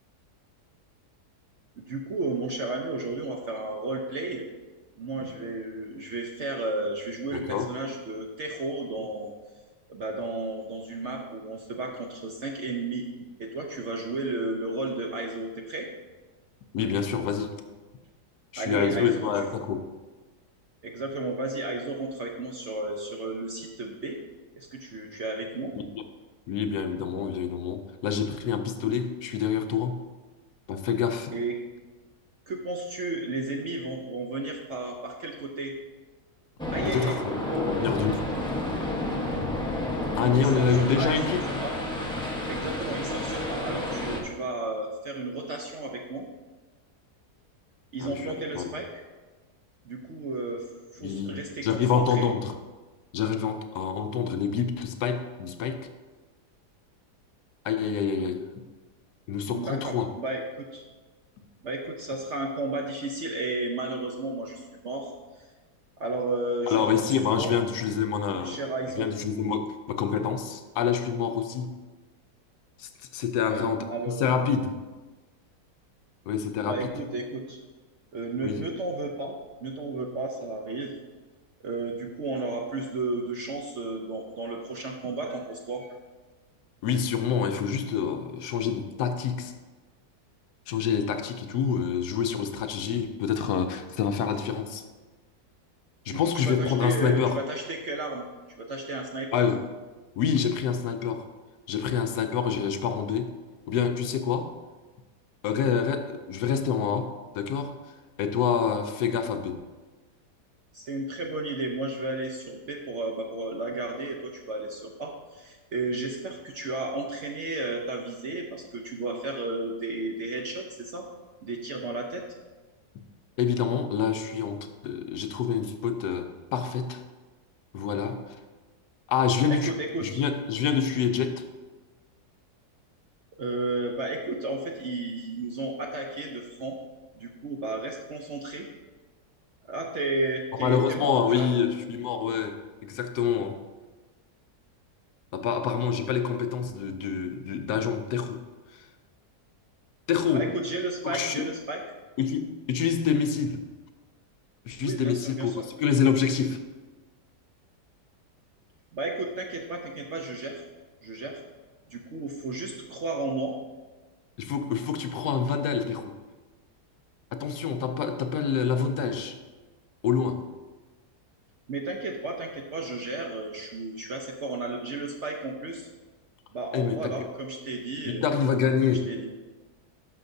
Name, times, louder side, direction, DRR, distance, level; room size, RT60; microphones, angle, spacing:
voice 1, 1.8-4.5 5.0-9.3 9.9-13.1 13.4-15.9 18.6-19.5 20.8-24.2 24.6-25.8 31.3-31.6 32.5-35.7 36.7-37.2 37.5-37.9 40.2-41.8 42.5-46.3 47.9-49.0 49.9-50.7 50.9-52.3 59.5-60.8 61.6-65.4 66.0-67.5 68.3-69.1 73.4-74.5 76.6-77.6 78.1-80.9 81.6-85.9 96.1-98.3 98.6-99.4 110.7-121.1 121.4-122.2 129.5-130.2 133.4-136.8 137.1-138.7 139.7-141.5 150.3-151.8 154.8-155.6 158.9-160.6 161.0-161.4 161.9-163.6 171.7-175.9 176.5-178.4 178.8-179.3, right 2 dB, 60° right, 2 dB, 0.8 m, -33 dB
voice 2, 7.3-7.7 16.7-17.5 18.5-19.8 25.7-26.0 26.5-30.0 30.7-31.3 36.8-38.2 40.2-41.4 48.0-48.8 51.0-52.5 53.1-55.8 57.6-58.6 59.3-60.1 66.7-68.6 69.0-71.7 72.8-74.8 76.3-76.9 78.4-78.6 86.8-89.5 90.7-94.8 96.1-97.4 99.3-99.6 100.2-101.3 101.7-103.3 103.7-104.5 105.4-107.8 108.2-109.6 122.9-123.0 123.4-127.0 127.7-128.2 129.1-129.7 130.0-131.4 140.6-143.6 145.3-148.4 148.7-148.9 150.1-150.5 151.0-151.5 152.2-153.6 154.7-156.6 164.4-166.1 167.3-169.3 170.0-170.4 176.7-177.1 178.1-179.1, left 7 dB, 75° left, 7 dB, 1.1 m, -27 dB
sound 1, 36.6-44.2, left 1 dB, 5° left, 0.6 m, -31 dB
11.5 x 5.8 x 2.7 m, 1.3 s
omnidirectional pair, 1.8 m